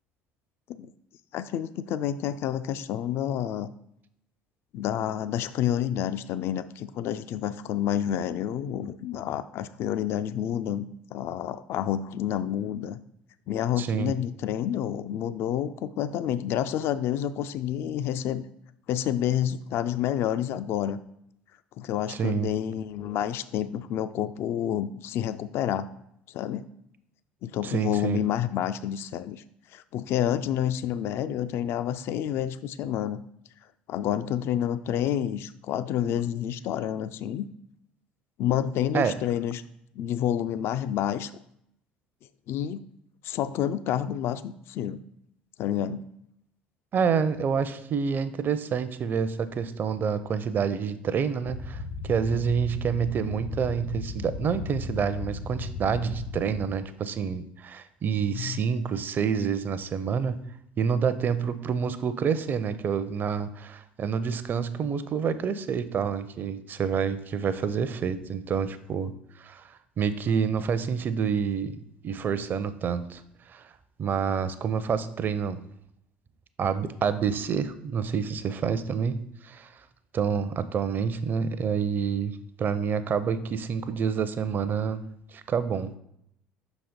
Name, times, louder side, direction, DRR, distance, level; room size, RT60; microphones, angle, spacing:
voice 1, 1.3-3.7 4.7-13.0 13.5-18.4 18.9-21.0 21.8-25.9 26.3-26.7 27.4-29.4 29.7-33.2 33.9-37.5 38.4-39.6 40.0-41.3 42.5-42.9 43.2-45.0 45.6-46.0 58.3-58.6, left 10 dB, 55° left, 13 dB, 0.3 m, -29 dB
voice 2, 13.8-14.1 22.1-22.5 27.6-28.2 38.9-39.1 46.9-60.4 60.8-73.2 73.5-73.7 74.0-75.7 76.6-79.8 80.1-85.0 85.3-85.9, right 6 dB, 40° right, 13 dB, 0.6 m, -28 dB
sound 1, 51.4-56.7, left 4 dB, 75° left, 1.0 m, -36 dB
5.6 x 4.1 x 5.1 m, 0.76 s
hypercardioid pair, 60°, 5 cm